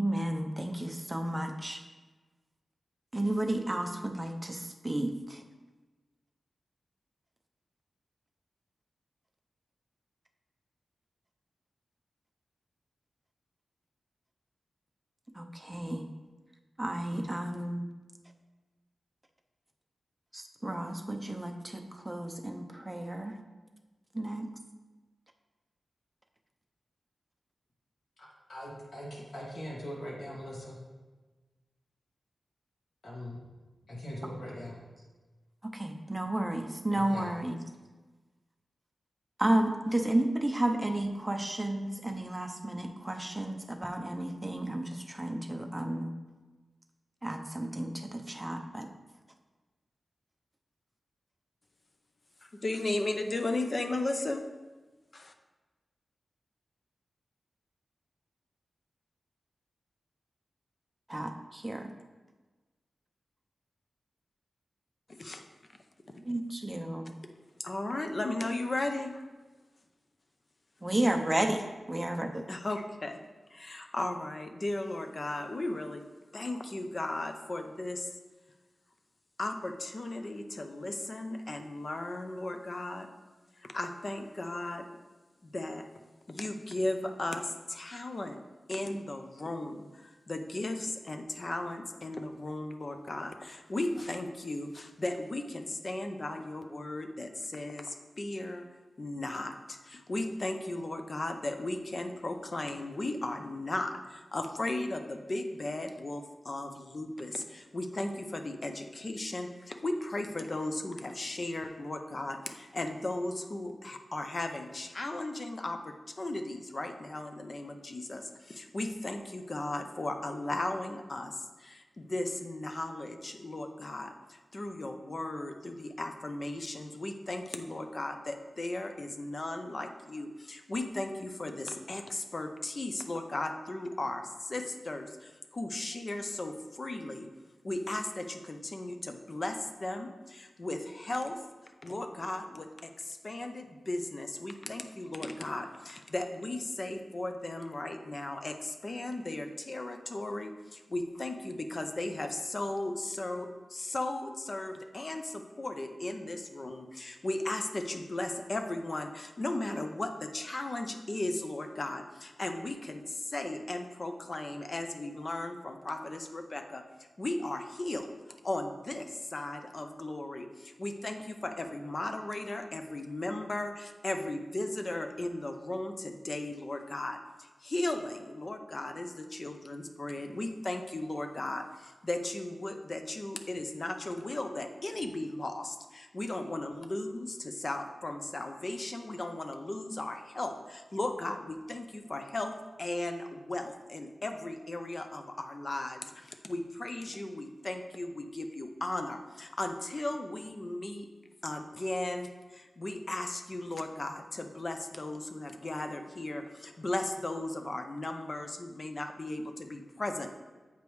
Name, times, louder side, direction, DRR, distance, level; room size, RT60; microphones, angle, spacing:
voice 1, 0.0-1.8 3.1-5.4 15.3-16.1 16.8-17.9 20.3-23.4 24.1-24.5 35.6-37.6 39.4-46.1 47.2-48.9 61.1-61.9 66.2-67.1 70.8-72.4, right 1 dB, 15° right, 4 dB, 0.6 m, -32 dB
voice 2, 28.2-30.8 33.0-33.4 33.9-34.8 36.9-37.3, equal, 75° left, -5 dB, 2.2 m, -41 dB
voice 3, 52.4-54.4 55.1-55.3 65.1-65.5 67.6-69.3 72.5-73.2 73.5-76.0 76.3-78.1 79.4-83.1 83.6-84.9 85.4-85.9 86.3-88.4 88.7-98.7 99.0-137.3 137.6-141.4 141.8-166.8 167.2-168.2 168.4-201.1 201.4-210.4, left 2 dB, 40° left, 6 dB, 0.6 m, -36 dB
8.1 x 5.1 x 3.1 m, 1.3 s
wide cardioid pair, 95°, 0 cm